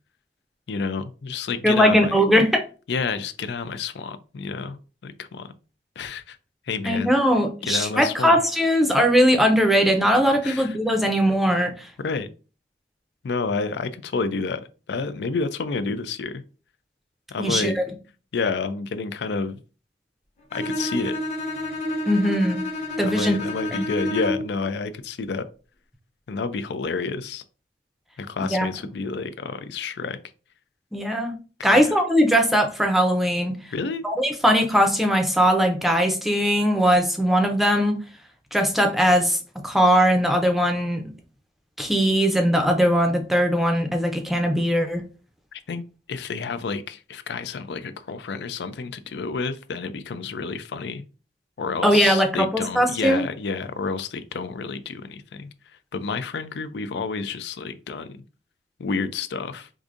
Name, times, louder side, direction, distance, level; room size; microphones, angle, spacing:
voice 1, 0.7-2.2 2.9-5.5 6.0-6.4 6.7-7.1 7.7-8.4 10.4-10.8 12.0-12.3 13.2-16.4 17.3-17.8 18.3-19.6 20.5-21.2 23.0-25.5 26.3-27.4 28.2-30.2 31.6-31.9 33.7-34.1 45.5-45.8 46.1-51.0 51.6-55.5 55.9-58.2 58.8-59.7, left 4 dB, 75° left, 0.4 m, -29 dB
voice 2, 1.6-2.6 6.8-11.9 17.4-17.8 22.1-22.6 23.0-23.4 23.7-23.9 28.4-28.7 30.9-31.3 31.6-33.5 34.0-38.0 38.5-39.4 39.6-41.0 41.8-45.0 51.8-53.3, equal, ahead, 0.5 m, -20 dB
Bowed string instrument, 20.5-24.6, left 1 dB, 35° left, 0.8 m, -29 dB
4.7 x 2.6 x 2.5 m
head